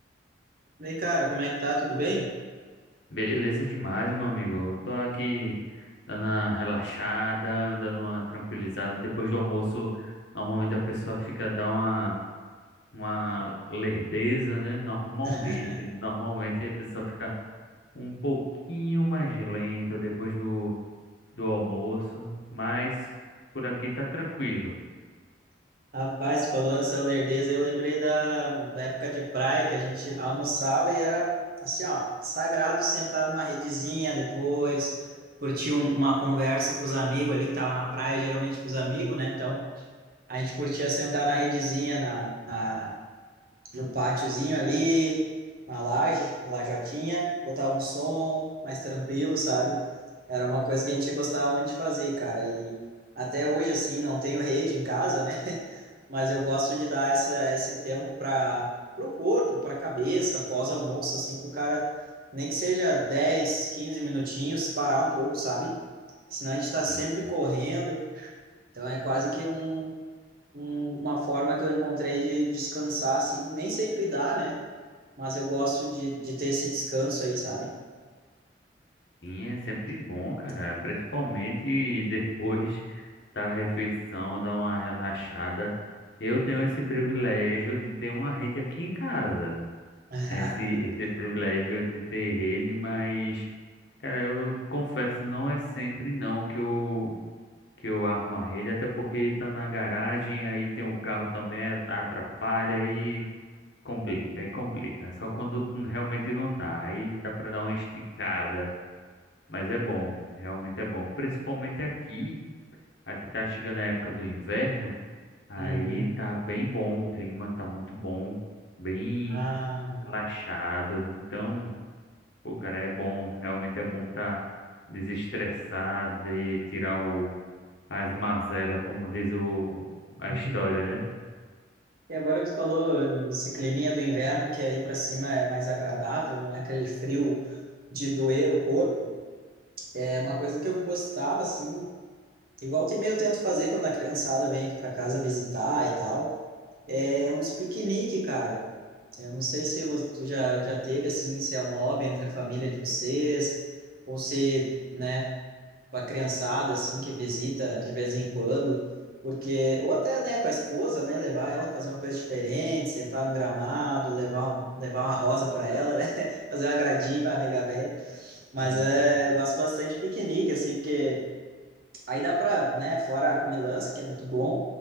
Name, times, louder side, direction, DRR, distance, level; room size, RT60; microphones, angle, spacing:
voice 1, 0.8-2.3 15.2-15.8 25.9-31.3 31.6-39.6 40.3-42.9 43.7-45.2 45.7-49.8 50.3-52.7 53.2-55.8 56.1-58.6 59.0-61.8 62.3-65.8 66.3-68.3 68.7-69.9 70.5-74.5 75.2-77.7 90.1-90.8 115.6-116.1 119.3-120.0 130.3-130.6 132.1-137.4 137.9-139.1 139.9-141.8 142.6-146.3 146.9-148.6 149.2-153.5 154.1-155.3 155.9-158.8 159.2-171.2 172.1-174.6, right 1 dB, 55° right, -3 dB, 1.3 m, -28 dB
voice 2, 3.1-12.2 12.9-17.3 17.9-18.4 18.7-20.7 21.3-23.1 23.5-24.7 66.9-67.1 79.2-83.0 83.3-85.7 86.2-89.5 90.3-93.5 94.0-97.1 97.8-103.2 103.8-108.7 109.5-112.4 113.1-114.9 115.5-118.4 118.8-119.4 120.0-121.7 122.4-124.4 124.9-127.3 127.9-129.8 130.1-131.0 168.5-168.8, equal, 75° left, -2 dB, 1.3 m, -31 dB
4.9 x 3.7 x 5.7 m, 1.5 s
head